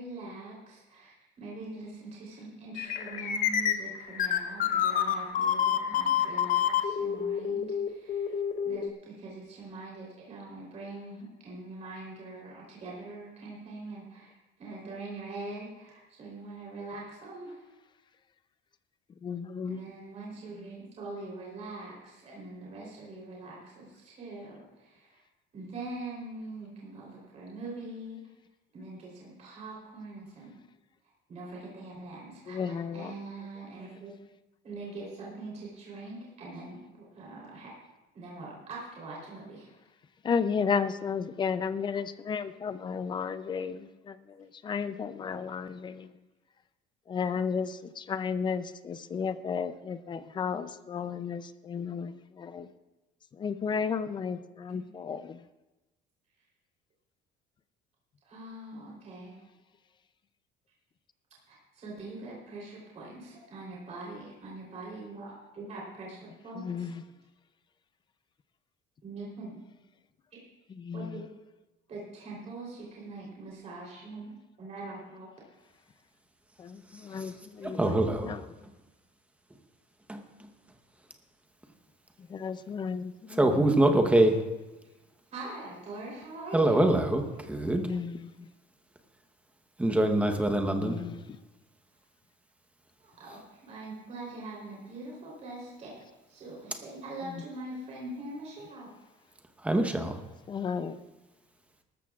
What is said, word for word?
relax, maybe listen to some instrumental music for now, because it's your mind, um, your brain and your mind are all together kind of thing, and, and they're in your head, so you want to relax them. Mm-hmm. And then once you fully relax, and then the rest of you relaxes too, then you can go look for a movie, and then get some popcorn and some, don't forget the M and M's, mm-hmm. and, and then get something to drink, and then uh, have, and then we're off to watch a movie. Okay, that sounds good. I'm going to try and put my laundry. I'm going to try and put my laundry. And I'm just trying this to see if it if it helps rolling this thing on my head. It's like right on my temple. Oh, okay. So do you get pressure points on your body? On your body, you have pressure points. Mm-hmm. You can, mm-hmm. with the, the temples, you can like massage them, and that'll help. Oh, hello. So who's not okay? Hi, hello, hello. Good. Enjoying nice weather in London? Oh, I'm glad you're having a beautiful, blessed day. So say hello to my friend here, Michelle. Hi, Michelle. Hello.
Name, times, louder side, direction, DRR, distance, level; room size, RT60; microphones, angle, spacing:
voice 1, 0.0-17.7 19.7-25.2 25.5-28.2 28.7-30.6 31.3-34.1 34.6-37.7 38.1-39.7 54.7-54.8 58.2-59.4 61.5-66.9 69.0-69.6 70.9-71.2 71.9-74.3 74.6-75.3 85.3-86.8 93.0-95.9 96.3-98.9, right 2 dB, 35° right, -4 dB, 3.5 m, -43 dB
sound 1, 2.8-8.9, left 9 dB, 45° left, 0.9 m, -28 dB
voice 2, 19.2-19.8 32.5-33.2 40.2-46.1 47.1-52.7 53.3-55.4 66.6-67.0 70.7-71.2 76.6-78.4 82.2-83.8 87.8-88.5 90.7-91.4 97.2-97.4 100.5-101.0, left 6 dB, 25° left, 12 dB, 0.5 m, -33 dB
voice 3, 77.6-78.3 80.1-80.2 83.4-84.4 86.5-87.8 89.8-91.0 99.6-100.1, right 1 dB, 5° right, 5 dB, 1.0 m, -24 dB
19.0 x 14.0 x 2.4 m, 1.1 s
cardioid pair, 165°, 19 cm